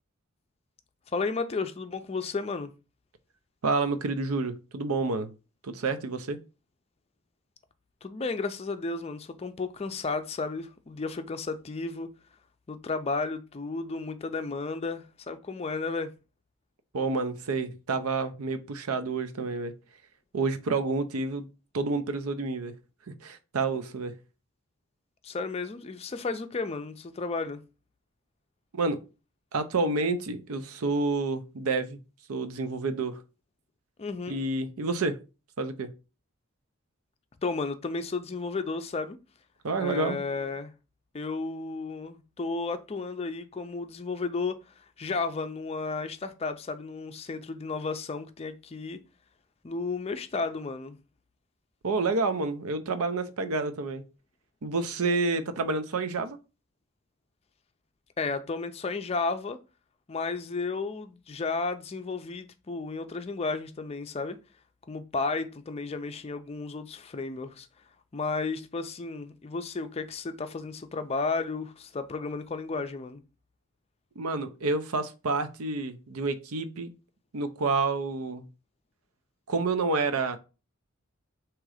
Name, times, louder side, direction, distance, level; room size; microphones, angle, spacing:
voice 1, 1.1-2.7 8.0-12.1 12.7-16.2 25.2-27.6 34.0-34.4 37.4-39.2 39.8-40.7 41.1-49.0 49.6-51.0 58.2-59.6 60.1-64.4 64.9-67.7 68.1-73.2, left 4 dB, 30° left, 0.4 m, -33 dB
voice 2, 3.6-5.3 5.6-6.4 16.9-19.7 20.3-21.5 21.7-22.7 23.1-24.1 28.7-29.0 29.5-32.0 32.3-33.2 34.3-35.2 35.6-35.9 39.6-40.2 51.8-54.0 54.6-56.4 74.2-76.9 77.3-78.5 79.5-80.4, right 3 dB, 90° right, 0.6 m, -29 dB
3.7 x 3.0 x 4.8 m
head